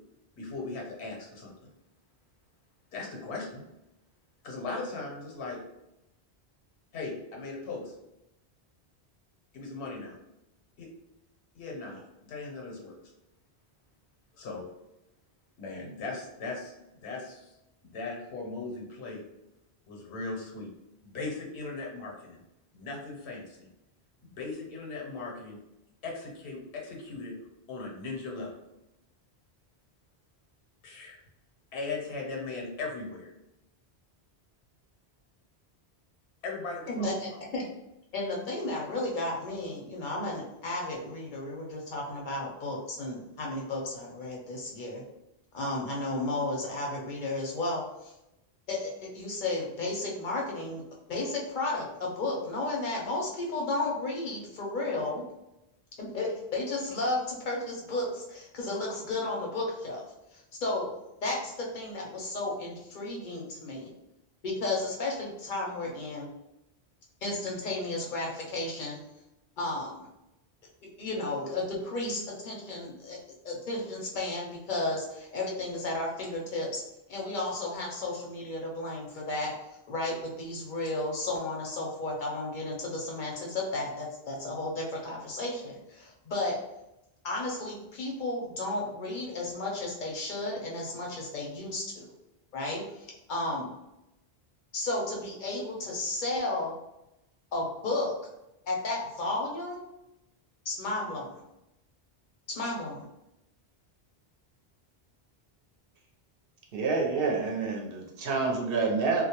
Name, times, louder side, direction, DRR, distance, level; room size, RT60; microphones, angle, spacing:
voice 1, 0.4-1.5 2.9-3.6 4.4-5.6 6.9-7.9 9.5-10.2 10.8-10.9 11.5-12.9 14.4-14.6 15.6-17.6 17.8-19.2 19.9-20.7 21.0-22.4 22.7-23.7 24.2-25.6 26.0-27.3 27.7-28.5 30.8-31.2 31.7-33.3 36.4-37.1, left 3 dB, 85° left, -1 dB, 1.0 m, -38 dB
voice 2, 36.9-37.6 38.1-45.0 45.5-48.1 48.7-50.8 51.1-55.2 56.0-60.1 60.3-60.9 61.2-63.9 64.4-66.3 67.2-69.0 69.6-70.1 71.0-73.2 73.4-76.8 77.1-86.6 87.2-92.1 92.5-93.7 94.7-96.7 97.5-98.1 98.7-99.8 100.6-101.4 102.5-103.0, left 2 dB, 55° left, -2 dB, 0.6 m, -33 dB
voice 3, 106.7-109.2, right 4 dB, 65° right, 0 dB, 0.7 m, -28 dB
2.2 x 2.0 x 2.8 m, 0.89 s
omnidirectional pair, 1.1 m